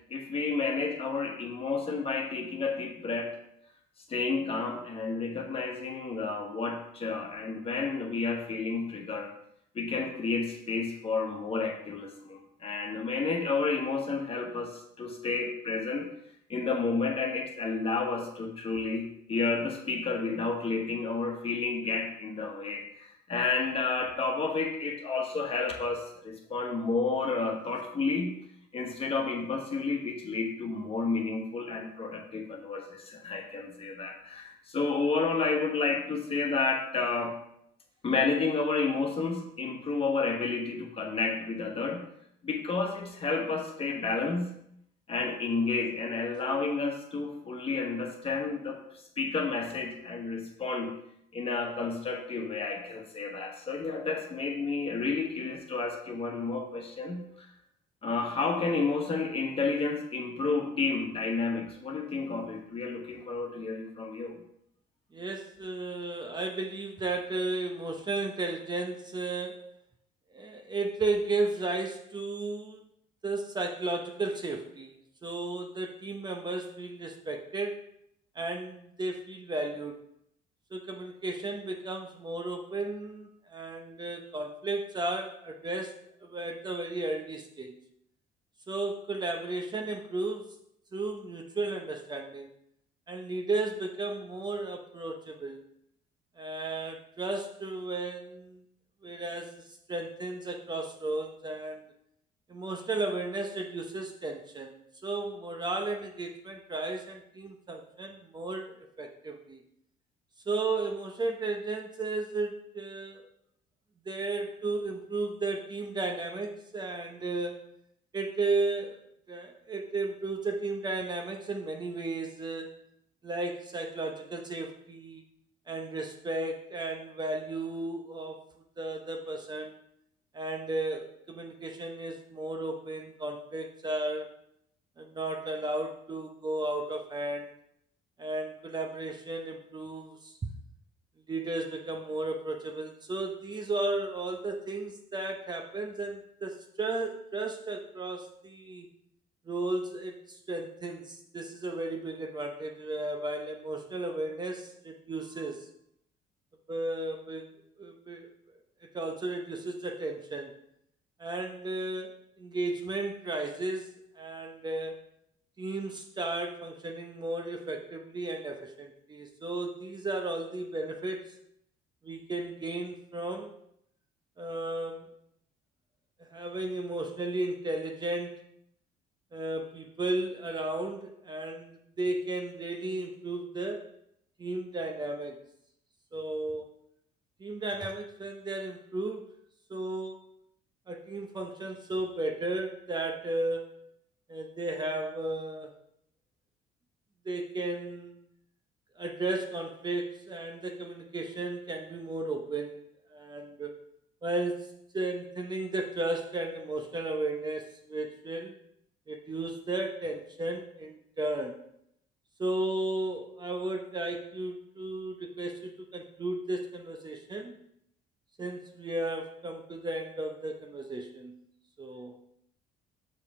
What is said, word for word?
If we manage our emotion by taking a deep breath, staying calm, and recognizing uh, what uh, and when we are feeling triggered, we can create space for more active listening. And manage our emotion help us to stay present in the moment, and it allow us to truly hear the speaker without letting our feeling get in the way. And uh, top of it, it also help us respond more uh, thoughtfully instead of impulsively, which lead to more meaningful and productive conversation. I can say that. So overall, I would like to say that uh, managing our emotions improve our ability to connect with other, because it's help us stay balanced and engage, and allowing us to fully understand the speaker message and respond in a constructive way. I can say that. So yeah, that's made me really curious to ask you one more question. Uh, how can emotion intelligence improve team dynamics? What do you think of it? We are looking forward to hearing from you. Yes, uh, I believe that uh, emotional intelligence uh, it uh, gives rise to the psychological safety. So the team members feel respected and they feel valued. So communication becomes more open and uh, conflicts are addressed at the very early stage. So collaboration improves through mutual understanding and leaders become more approachable. Uh, trust when whereas strengthens across roles and emotional awareness reduces tension. So morale and engagement rise and team function more effectively. So emotional intelligence is it, uh, there to improve the team dynamics and uh, it uh, it improves the team dynamics in many ways, uh, like psychological safety and respect and value of the other person, and uh, communication is more open. Conflicts are not allowed to go out of hand, and collaboration improves, leaders become more approachable. So these are all the things that happens, and the stru- trust across the roles it strengthens. This is a very big advantage, uh, while emotional awareness reduces. Uh, big- uh, big- It also reduces the tension, and uh, engagement rises, and uh, teams start functioning more effectively and efficiently. So these are all the benefits we can gain from um, having emotionally intelligent uh, people around, and they can really improve the team dynamics. So team dynamics, when they are improved, so a team functions so better that uh, uh, they have uh, they can address conflicts and the communication can be more open, and while strengthening the trust and emotional awareness, which will reduce the tension in turn. So I would like you to request you to conclude this conversation, since we have come to the end of the conversation. So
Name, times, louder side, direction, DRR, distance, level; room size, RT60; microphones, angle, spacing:
voice 1, 0.1-3.3 4.1-9.3 9.7-16.1 16.5-28.4 28.7-37.4 38.0-42.0 42.4-44.5 45.1-48.8 49.2-50.9 51.3-57.5 58.0-64.3, left 4 dB, 35° left, 1 dB, 1.3 m, -31 dB
voice 2, 65.1-69.6 70.3-72.8 73.2-77.8 78.3-80.0 80.7-85.9 86.2-87.7 88.7-90.5 90.9-92.5 93.1-95.6 96.4-98.6 99.0-101.9 102.5-109.6 110.5-113.2 114.1-117.6 118.1-119.0 119.3-122.7 123.2-125.2 125.7-128.4 128.8-129.8 130.3-134.3 135.0-137.5 138.2-140.3 141.3-148.9 149.5-155.7 156.7-157.5 157.8-158.3 158.9-160.5 161.2-165.0 165.6-171.3 172.0-173.5 174.4-175.1 176.3-178.4 179.3-183.9 184.4-185.4 186.1-186.7 187.4-189.2 189.7-190.2 190.9-193.7 194.3-195.8 197.2-198.2 199.0-202.8 203.1-203.8 204.2-204.7 204.9-208.6 209.1-211.6 212.4-217.6 218.4-221.3 221.8-222.2, right 2 dB, 25° right, 4 dB, 0.7 m, -34 dB
6.5 x 5.2 x 3.6 m, 0.73 s
cardioid pair, 110°, 17 cm